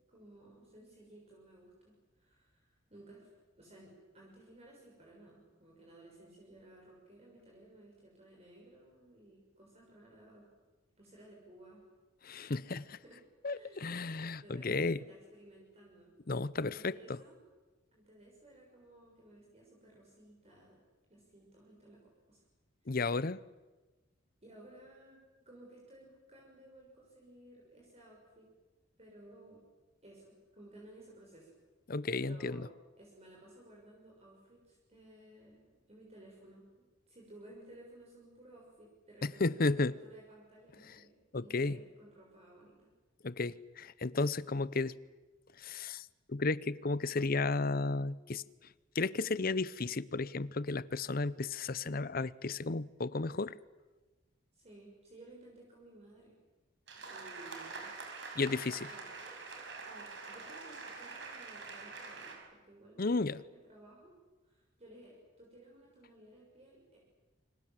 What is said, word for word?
como sencillito, me gusta. Nunca, o sea, antes no era así para nada. Como que en la adolescencia yo era rockera, me estaría me vestía toda de negro y cosas raras, pulseras de púa. Ok, Era, era experimentando. no, está Antes de perfecto. eso, antes de eso era como que me vestía súper rosita, los cintos y toda la cosa. ¿Y ahora? Y ahora como que estoy buscando igual conseguir ese outfit, pero eso, como que ando en ese proceso. Ok, entiendo. Pero eso, me la paso guardando outfits eh, en mi teléfono. Si tú ves mi teléfono son puros outfits, de repente una captura de pantalla de Ok, mujeres con ropa bonita. ok. Entonces, como que, ¿tú crees que como que sería, que, s- crees que sería difícil, por ejemplo, que las personas empezasen a, a vestirse como un poco mejor? Sí, sí, yo lo intenté con mi madre. Y Y es difícil. claro, o sea, yo tuve que discutir con ella varias veces, porque igual Mm, ya. en el trabajo yo le dije, tú tienes una tonalidad de piel X.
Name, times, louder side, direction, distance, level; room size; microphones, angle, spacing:
voice 1, 0.0-3.3 3.6-10.4 11.0-11.8 13.0-13.2 13.5-16.1 16.5-17.4 17.9-20.8 21.1-22.4 22.8-23.0 24.4-28.5 29.0-29.6 30.0-31.6 32.2-42.9 54.5-56.4 57.1-57.9 58.9-59.1 59.8-64.2 64.4-67.0, right 1 dB, 35° right, 6.7 m, -57 dB
voice 2, 12.2-13.0 13.4-15.0 16.3-17.2 22.9-23.4 31.9-32.7 39.2-40.0 41.3-41.8 43.2-44.9 45.6-48.4 48.9-53.6 58.4-58.9 63.0-63.4, left 3 dB, 50° left, 0.8 m, -33 dB
sound 1, 56.9-62.4, right 4 dB, 65° right, 5.6 m, -46 dB
28.0 x 25.5 x 7.7 m
head